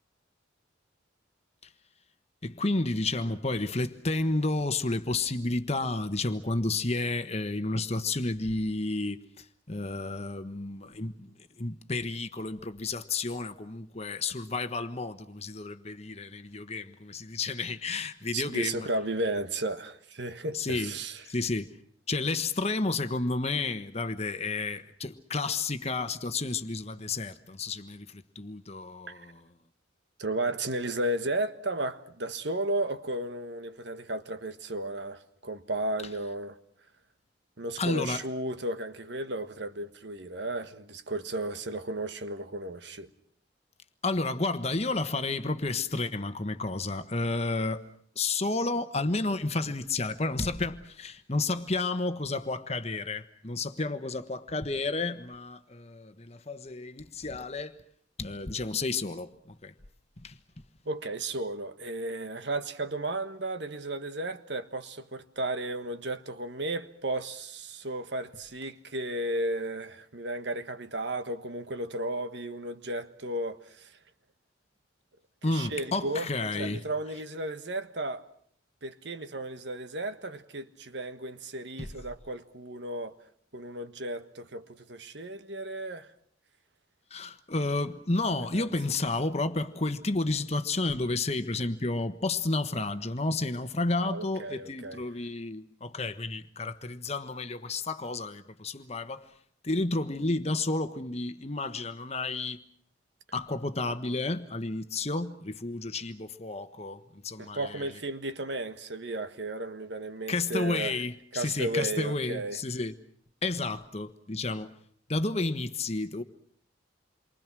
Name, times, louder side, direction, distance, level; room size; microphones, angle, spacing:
voice 1, 2.4-18.9 20.5-20.9 21.2-21.7 22.1-29.4 37.8-38.2 44.0-47.9 48.1-57.7 58.2-59.7 60.2-60.4 75.4-76.8 81.8-81.9 87.1-99.3 99.6-102.6 103.3-107.9 110.3-112.9 113.4-114.7 115.1-116.2, left 3 dB, 35° left, 1.3 m, -31 dB
voice 2, 18.3-21.2 29.1-29.3 30.2-36.6 37.6-43.1 60.8-74.0 75.5-76.3 76.6-78.3 78.8-83.1 83.5-86.1 88.5-88.7 94.0-95.0 107.4-110.9 111.3-112.6, right 2 dB, 60° right, 1.5 m, -34 dB
28.5 x 24.0 x 6.2 m
head